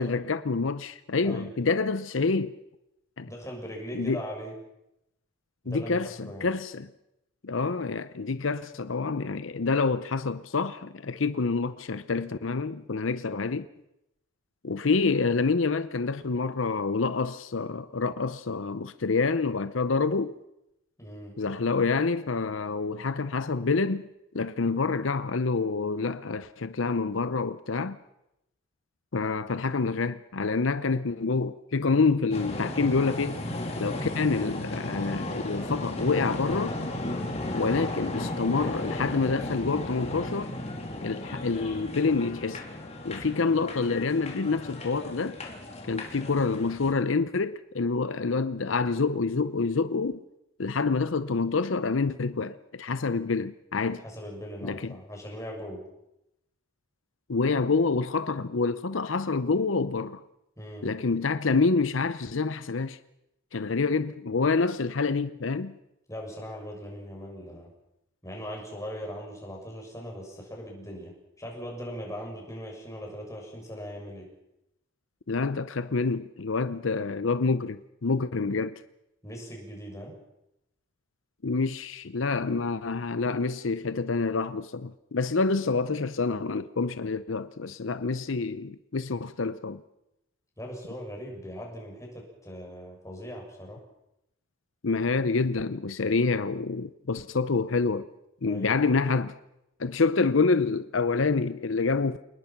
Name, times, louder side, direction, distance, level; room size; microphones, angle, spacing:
voice 1, 0.0-2.5 3.2-3.3 3.9-4.2 5.7-6.9 7.4-13.7 14.6-20.4 21.4-24.1 24.3-28.0 29.1-33.4 33.8-36.9 37.5-40.5 41.0-42.6 43.0-45.4 45.9-50.2 50.6-54.0 54.6-55.0 57.3-60.2 60.8-63.0 63.5-65.8 75.3-78.7 81.4-89.8 94.8-98.1 98.4-99.4 99.8-102.2, left 4 dB, 80° left, 0.8 m, -27 dB
voice 2, 3.3-4.5 5.6-6.5 21.0-21.4 53.8-55.8 60.6-60.9 66.1-67.7 68.2-71.1 71.4-74.3 79.2-80.1 90.6-93.8 98.4-98.7, equal, 15° left, 7.0 m, -40 dB
Tokyo - Ameyoko, 32.3-46.9, left 1 dB, 35° left, 3.7 m, -35 dB
28.5 x 19.5 x 6.0 m
head